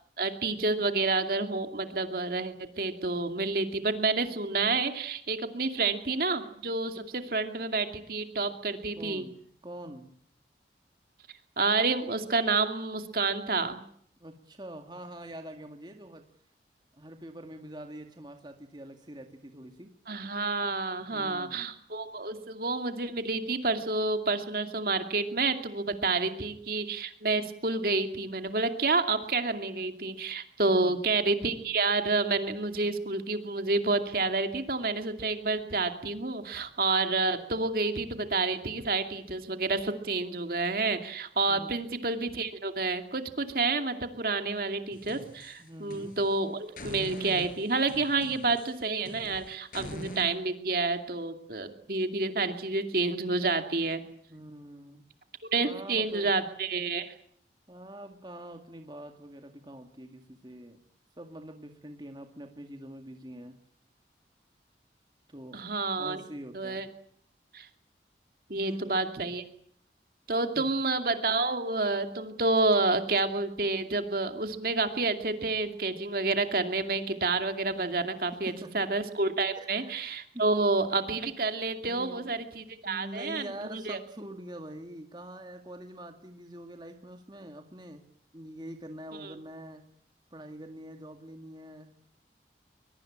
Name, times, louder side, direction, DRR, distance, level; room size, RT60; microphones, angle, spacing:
voice 1, 0.2-9.3 11.6-13.8 20.1-54.0 55.5-57.1 65.5-66.2 66.5-66.9 67.5-67.7 68.5-69.4 70.3-84.0 89.2-89.3, right 3 dB, 55° right, 7 dB, 2.5 m, -29 dB
voice 2, 9.0-10.1 14.2-16.3 16.9-19.9 21.0-21.6 26.2-26.4 30.7-31.0 41.5-41.8 45.6-46.2 54.3-55.1 55.6-56.3 57.7-60.8 61.2-63.6 65.3-65.6 66.0-66.9 68.5-68.8 70.6-70.7 78.3-78.9 79.6-79.9 80.3-80.5 81.8-82.4 82.9-88.0 88.3-89.9 90.3-91.9, right 1 dB, 25° right, 5 dB, 2.2 m, -44 dB
sound 1, 44.9-46.3 46.8-50.3, equal, 50° left, 5.4 m, -43 dB
23.0 x 22.5 x 8.8 m, 0.65 s
head